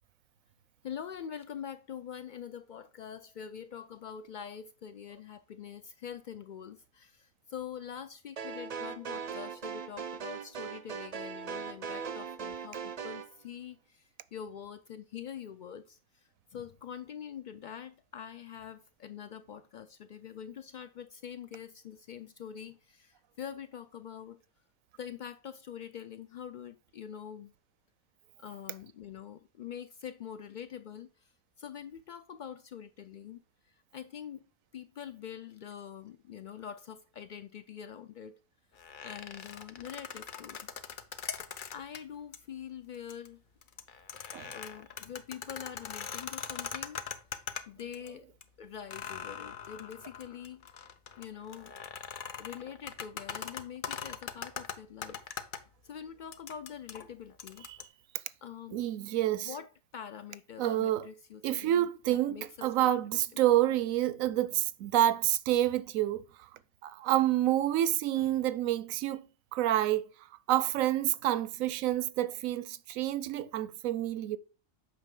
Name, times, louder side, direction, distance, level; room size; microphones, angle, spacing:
voice 1, 0.8-24.4 25.0-27.5 28.4-31.3 31.6-33.4 33.9-34.4 34.7-38.4 39.0-40.6 41.7-43.4 44.5-47.0 47.7-48.3 48.6-50.7 51.2-51.7 52.4-55.2 55.8-57.7 58.4-58.8 59.3-63.2, left 8 dB, 85° left, 0.4 m, -45 dB
sound 1, 8.4-13.3, right 6 dB, 45° right, 0.5 m, -39 dB
sound 2, 38.8-42.0 42.3-42.4 42.9-43.3 43.6-48.1 48.4-48.5 48.9-55.6 56.3-57.8, left 7 dB, 50° left, 0.7 m, -41 dB
voice 2, 58.7-59.5 60.6-61.1 61.4-66.2 66.8-69.3 69.5-70.1 70.5-74.4, right 13 dB, 85° right, 1.0 m, -28 dB
8.6 x 5.7 x 3.7 m
omnidirectional pair, 1.4 m